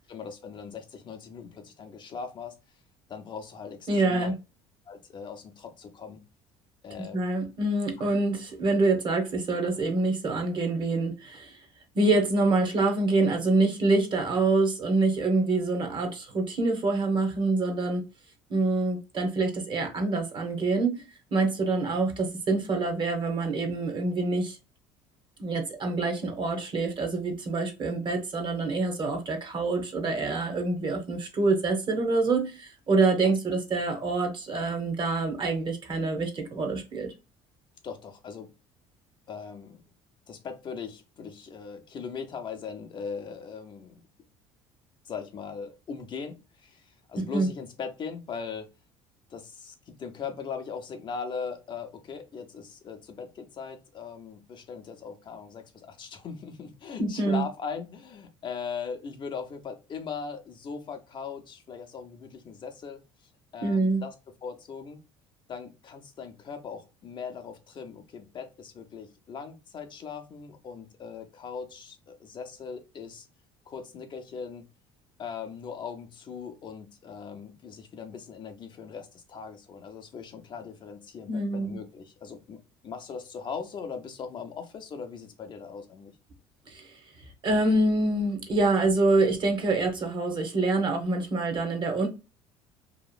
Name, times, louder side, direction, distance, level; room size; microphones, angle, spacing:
voice 1, 0.1-2.5 3.1-4.3 4.9-6.2 6.8-7.2 33.2-33.3 37.8-38.5 39.3-39.8 40.3-44.0 45.1-48.7 49.3-63.0 63.5-64.1 64.4-65.0 65.5-73.3 73.7-74.6 75.2-86.1, left 6 dB, 40° left, 0.6 m, -39 dB
voice 2, 3.9-4.3 7.1-11.6 11.9-18.0 18.5-20.9 21.3-24.6 25.4-37.1 47.2-47.5 57.0-57.4 63.6-64.0 81.3-81.8 86.7-86.9 87.4-92.1, right 2 dB, 40° right, 0.9 m, -26 dB
2.8 x 2.4 x 2.2 m
supercardioid pair, 95°, 12 cm